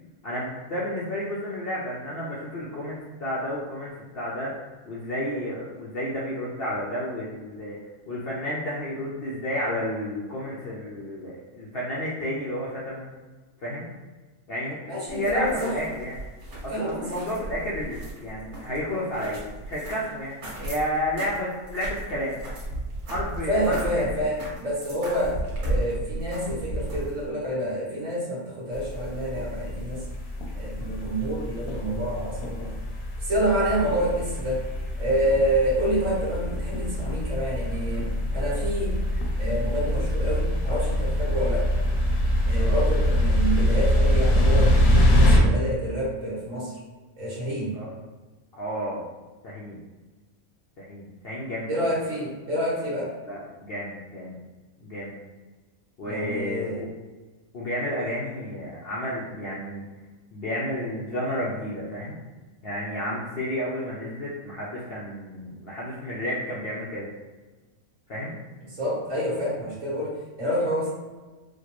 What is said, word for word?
انا ده بالنسبه لي جزء من اللعبه، ان انا بشوف الكومنتس بتاع ده والكومنتس بتاع ده، وازاي وازاي ده بيرد على ده، وال- والفنان ده هيرد ازاي على الكومنتس الفنان التاني اللي هو شتم. فاهم؟ يعني ماشي هي لعبه في الاخر يعني، اصل الموضوع في الاخر يعني هيخلص على ايه؟ مش هيتكلم يعني، هي لعبه لعبه كلام حرف فاهم حرف فاهم فاهم بس هو آه، في ناس وفي تفكير ده بيقول لك عليه، في ناس ما بتاخدهاش على انها لعبه، يعني في ناس آه، من الجمهور بياخد الموضوع اصلا. بس يلا ما علينا موضوع القصه ده. آه، قول لي طيب كمان بتحب تسمع مين كمان؟ يعني انا في آه، مغني مشهور قوي معرفش انت بتحبه ولا لا، آه، برضه كان من بدايات يعني هو من بداية الراب في مصر، آه، شاهين. اه اه شاهين شاهين شاهين جامد ايه قوي. رأيك فيه؟ ايه رأيك فيه بقى؟ لا جامد جامد جامد و... يعني وبيعمل اغاني، عمل يعني بيعمل جنرا جديده. فاهم؟ يعني عم سيري اول ما نزلت محدش كان محدش من الراب كان بيعمل كده. فاهم؟ بالظبط ايوه فاهم، عشان كده بقول يعني. اقول لك حاجه مثلا،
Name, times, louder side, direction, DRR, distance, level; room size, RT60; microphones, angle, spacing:
voice 1, 0.2-4.5 4.9-7.7 8.1-13.1 13.6-13.9 14.5-14.8 15.1-16.2 16.6-19.4 19.7-22.4 23.1-24.1 33.8-34.0 42.6-42.8 47.7-47.9 48.5-49.1 49.4-49.8 50.8-51.9 53.2-54.4 54.8-55.2 56.0-56.9 57.5-59.8 60.3-62.2 62.6-67.1 68.1-68.4, equal, 60° left, -6 dB, 0.6 m, -31 dB
voice 2, 14.9-15.7 16.7-17.2 23.5-30.0 30.5-32.7 33.2-34.6 35.0-38.9 39.4-41.7 42.5-46.7 47.2-47.7 51.7-53.1 56.0-56.8 68.7-70.9, equal, 60° right, -6 dB, 1.5 m, -28 dB
sound 1, 15.1-27.3, right 1 dB, 75° right, 1.6 m, -35 dB
sound 2, 28.7-45.4, left 1 dB, 75° left, 1.1 m, -24 dB
4.3 x 2.3 x 2.9 m, 1.3 s
omnidirectional pair, 1.6 m